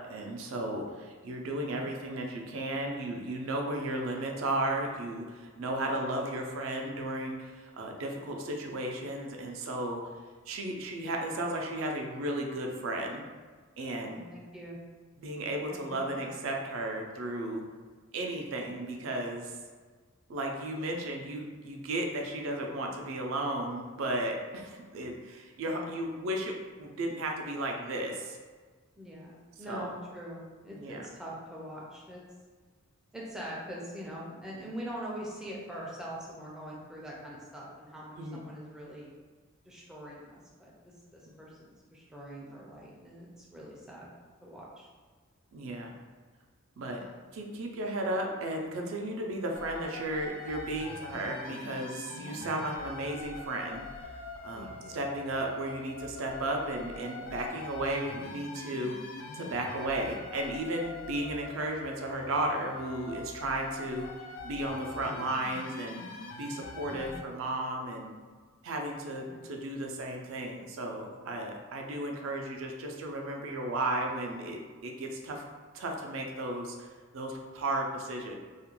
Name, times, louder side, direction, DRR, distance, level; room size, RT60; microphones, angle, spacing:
voice 1, 0.1-10.0 10.5-13.2 13.8-14.2 15.2-17.6 18.1-19.6 20.3-26.5 26.8-28.4 29.7-29.9 30.7-31.0 38.2-38.4 45.5-45.9 46.8-47.0 47.3-54.1 54.4-58.9 59.3-64.1 64.4-66.0 66.4-68.1 68.6-75.4 75.7-76.9 77.1-78.3, right 1 dB, 70° right, 1 dB, 0.4 m, -34 dB
voice 2, 14.0-14.8 15.7-15.8 16.2-16.4 25.6-26.0 29.0-32.2 33.1-39.1 39.6-44.1 44.4-44.9 47.0-47.1 52.2-52.6 54.5-55.1 66.9-67.3 69.2-69.5, equal, 5° right, -5 dB, 0.3 m, -44 dB
sound 1, 49.5-67.2, left 3 dB, 85° left, 0.3 m, -44 dB
2.4 x 2.1 x 2.9 m, 1.5 s
head